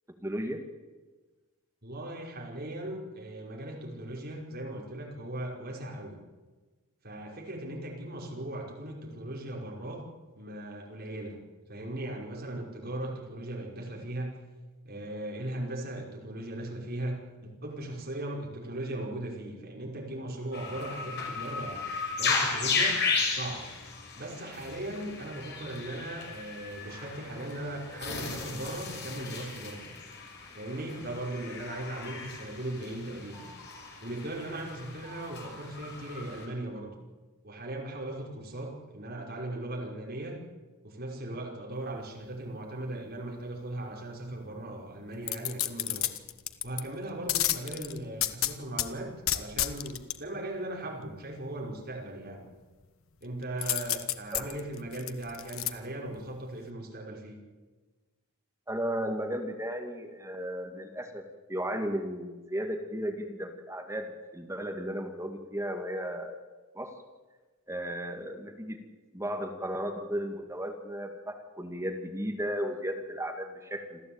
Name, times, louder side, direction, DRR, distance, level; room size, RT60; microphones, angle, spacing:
voice 1, 0.2-0.6 54.3-54.5 58.7-61.2 61.5-66.4 66.7-66.9 67.7-68.8 69.1-74.0, equal, 10° right, 4 dB, 2.1 m, -35 dB
voice 2, 1.8-6.2 7.0-10.0 10.3-11.4 11.7-14.4 14.8-23.0 23.3-23.7 24.1-29.9 30.5-33.5 34.0-36.9 37.4-40.4 40.8-46.1 46.6-52.4 53.2-57.4, right 1 dB, 45° right, 0 dB, 5.5 m, -38 dB
sound 1, 20.5-36.5, left 4 dB, 50° left, 6.1 m, -35 dB
sound 2, 45.2-46.8 47.3-48.9 49.3-50.2 53.6-55.7 56.2-56.3, left 13 dB, 65° left, 1.3 m, -30 dB
27.0 x 15.0 x 8.9 m, 1.3 s
head